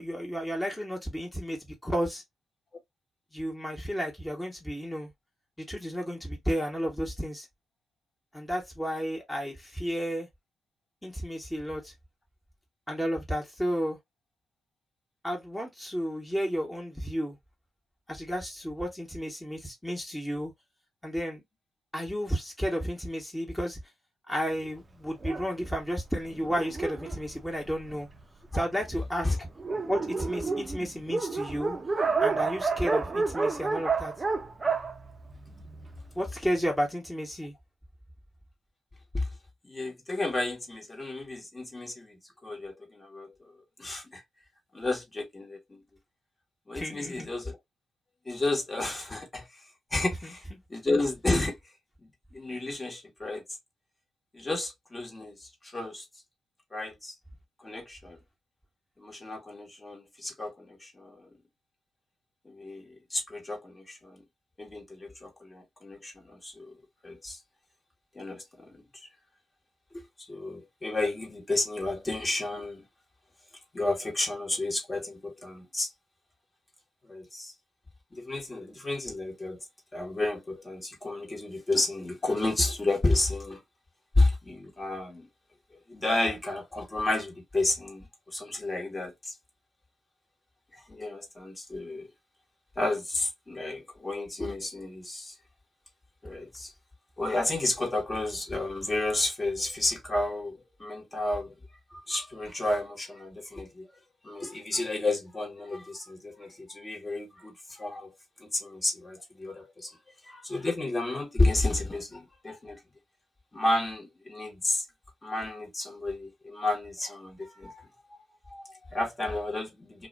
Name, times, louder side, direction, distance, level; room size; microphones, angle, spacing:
voice 1, 0.0-2.2 3.3-5.1 5.6-7.5 8.3-10.3 11.0-11.9 12.9-14.0 15.2-17.4 18.1-20.5 21.0-21.4 21.9-23.8 24.3-28.1 28.5-29.5 29.9-31.8 32.2-34.1 36.1-37.5 46.7-47.3 50.2-50.6, equal, 5° left, 1.1 m, -32 dB
Dog, 25.2-28.2 28.9-29.0 29.3-29.4 29.6-36.0, right 4 dB, 35° right, 0.4 m, -30 dB
voice 2, 39.6-43.3 43.8-44.2 44.7-45.8 46.7-47.6 48.2-50.4 50.7-51.6 52.3-53.4 54.3-56.0 56.7-57.1 57.6-58.2 59.0-61.3 62.4-64.2 64.6-66.7 67.0-67.4 68.1-68.7 69.9-72.9 73.7-75.9 77.0-77.5 78.1-79.7 79.9-83.6 84.2-85.3 85.7-89.3 90.7-92.1 92.8-95.3 96.2-96.7 97.2-101.5 101.9-103.9 104.2-108.1 108.4-110.0 110.2-112.8 113.5-114.9 115.2-118.2 118.5-120.1, left 2 dB, 25° left, 1.1 m, -31 dB
2.4 x 2.1 x 2.4 m
hypercardioid pair, 40°, 0 cm